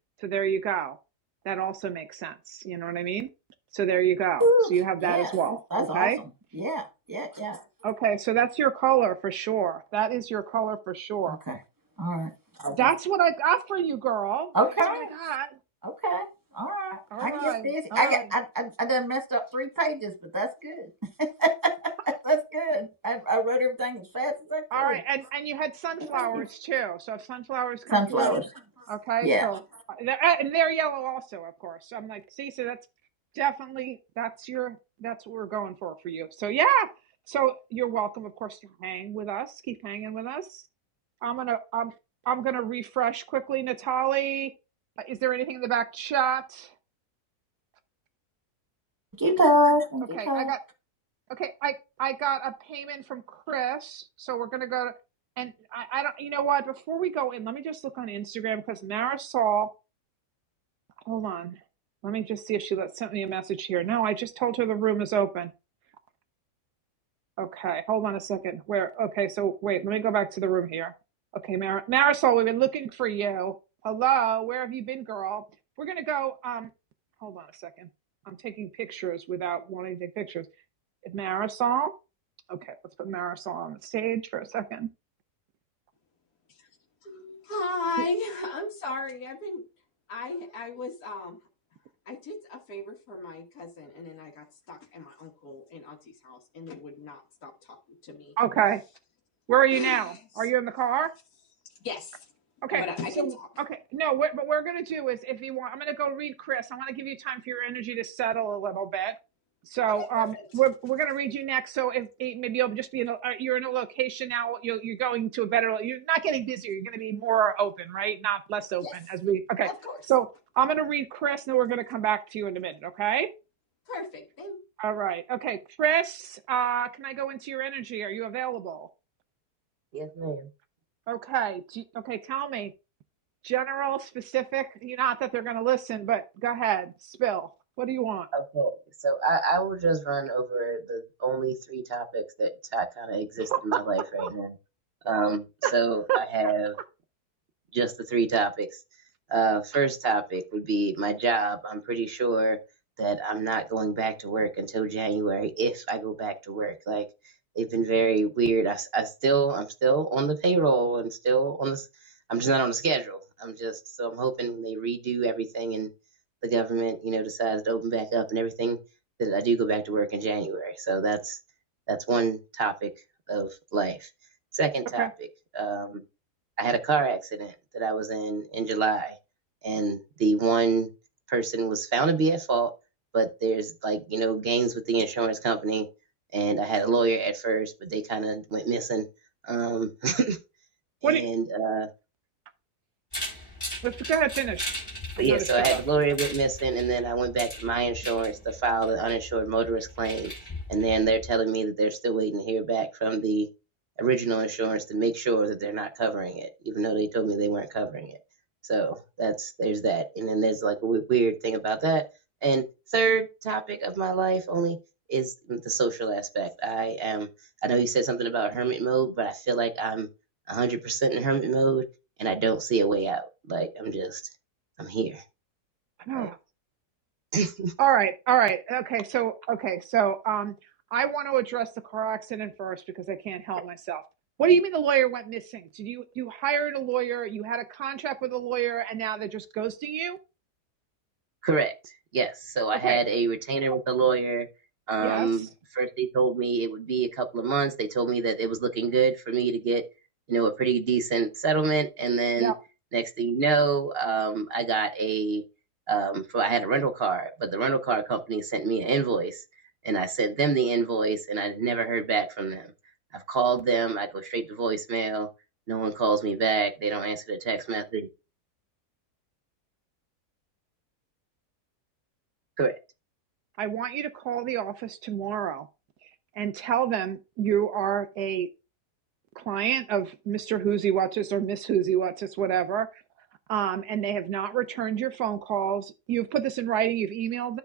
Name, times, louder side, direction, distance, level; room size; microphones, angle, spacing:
voice 1, 0.2-1.0 1.5-3.3 3.7-6.2 7.8-11.4 12.8-14.5 15.0-15.6 17.1-18.2 24.7-28.3 28.9-29.6 29.9-32.8 33.3-36.9 37.3-40.6 41.2-41.9 42.3-44.5 45.0-46.7 50.2-50.6 51.4-51.7 52.0-54.9 55.4-59.7 61.1-61.6 62.0-65.5 67.4-70.9 71.4-73.5 73.8-75.4 75.8-76.7 77.2-77.9 78.3-80.5 81.0-81.9 82.5-84.9 98.4-98.8 99.5-101.1 102.6-102.8 103.2-103.3 103.7-109.1 109.7-119.7 120.1-120.3 120.6-123.3 124.8-128.9 131.1-132.7 133.4-137.5 137.8-138.3 143.5-143.8 144.2-144.3 145.6-145.7 146.1-146.2 175.0-175.1 191.0-191.3 193.8-194.8 195.2-195.8 226.1-226.4 227.8-230.5 230.9-234.0 234.4-240.2 242.7-243.0 245.0-245.3 252.4-252.5 273.6-275.7 276.4-278.5 279.4-282.9 283.5-287.6, right 10 dB, 80° right, 1.2 m, -28 dB
voice 2, 5.0-6.1 6.5-7.6 11.3-11.6 12.0-12.3 12.6-12.8 14.5-15.3 15.8-16.3 16.5-20.9 21.2-25.0 26.1-26.4 27.9-28.5 29.2-29.5 49.2-50.5, right 1 dB, 15° right, 0.9 m, -26 dB
voice 3, 87.0-89.6 90.1-91.4 92.1-97.8 98.0-98.3 99.7-100.1 101.8-102.3 102.7-103.5 110.0-110.4 118.8-118.9 119.6-120.0 123.9-124.6, left 2 dB, 65° left, 2.0 m, -35 dB
voice 4, 129.9-130.5 138.3-138.8 139.0-144.6 145.0-145.5 145.7-146.8 147.7-148.8 149.3-152.6 153.0-157.0 157.6-161.9 162.3-165.9 166.4-168.8 169.2-171.4 171.9-172.9 173.3-174.1 174.5-175.1 175.5-176.0 176.6-179.2 179.6-180.9 181.3-182.7 183.1-185.9 186.3-189.1 189.4-190.4 191.0-191.9 195.2-200.3 200.7-203.5 204.0-208.2 208.7-212.0 212.4-212.6 212.9-214.8 215.1-217.3 217.6-220.1 220.5-221.9 222.2-224.2 224.8-225.2 226.1-226.3 227.3-227.7 241.4-241.7 242.1-244.5 244.9-245.5 245.7-249.8 250.3-252.5 252.9-255.4 255.9-259.4 259.8-262.7 263.1-265.3 265.7-268.1 272.6-272.7, right 4 dB, 50° right, 0.8 m, -26 dB
sound 1, 193.1-201.4, left 1 dB, 15° left, 4.5 m, -38 dB
12.5 x 6.9 x 2.4 m
omnidirectional pair, 1.8 m